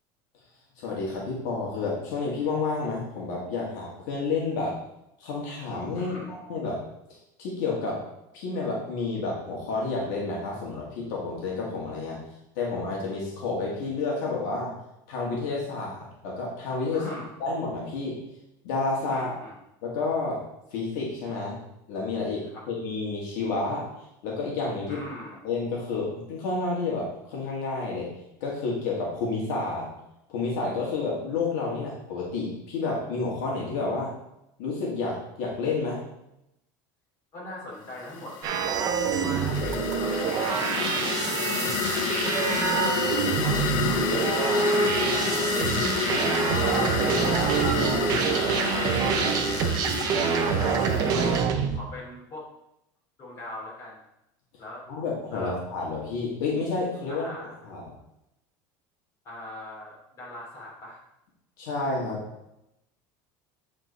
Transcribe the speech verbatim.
สวัสดีครับพี่ปอคือแบบช่วงนี้พี่ว่างๆไหมผมแบบอยากหาเพื่อนเล่นแบบคำถามง่ายๆแบบที่เกี่ยวกับพี่มีแบบมีแบบหัวข้อที่อยากเล่นไหมถ้าสมมติว่าพี่ตกลงจะเล่นกับผมอะไรเงี้ยแต่ผมอาจจะมีสโคปให้พี่เลือกแค่แบบว่าทางวิทยาศาสตร์แล้วก็ทางวิทยาศาสตร์ได้หมดนะพี่ดาราศาสตร์แล้วก็ฟิสิกส์ใช่ไหมแล้วมีอะไรอีกเคมีชีวะแล้วก็อีกอย่างหนึ่งที่ผมอยากเล่นก็คือเป็นค่อนข้างที่จะแบบค่อนข้างง่ายเลยก็คือเกี่ยวกับภูมิศาสตร์ ภูมิศาสตร์ก็คือแบบโลกเรานี่แหละปกติพี่แบบมีหัวข้อไหนที่แบบว่ารู้สึกอยากอยากเล่นไหมก็น่าสนใจทั้งหมดเพราะว่าผมว่าขอเป็นพวกดวงดาวแล้วกันแล้วเอาแบบโหเอ่อราศาสตร์เหรอพี่เอ้ยไม่ใช่เขาเรียกอ่าว่าดาราศาสตร์อ่าดาราศาสตร์ปะใช่ครับ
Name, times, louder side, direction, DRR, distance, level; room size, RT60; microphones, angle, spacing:
voice 1, 0.8-4.8 5.2-6.8 7.4-8.0 8.3-12.2 12.6-14.8 15.1-17.1 17.4-18.2 18.6-19.3 19.8-20.4 20.7-21.6 21.9-23.8 24.2-25.0 25.4-28.1 28.4-29.9 30.3-34.1 34.6-36.0 50.4-50.7 51.1-51.3 54.9-57.3 57.6-57.8 61.6-62.2, left 3 dB, 75° left, -3 dB, 2.1 m, -30 dB
voice 2, 5.9-6.4 16.9-17.3 19.1-19.5 22.5-22.7 24.9-25.4 37.3-38.6 38.9-42.4 42.7-47.8 48.1-49.9 50.5-52.5 53.2-54.0 54.6-54.9 55.3-55.5 57.1-57.5 59.2-61.0 61.7-61.9, left 1 dB, 30° left, -5 dB, 3.1 m, -41 dB
sound 1, 38.1-51.4, left 6 dB, 50° left, 0.8 m, -29 dB
sound 2, 38.4-51.8, right 6 dB, 40° right, 0.7 m, -26 dB
8.7 x 4.4 x 4.2 m, 0.84 s
cardioid pair, 160°, 10 cm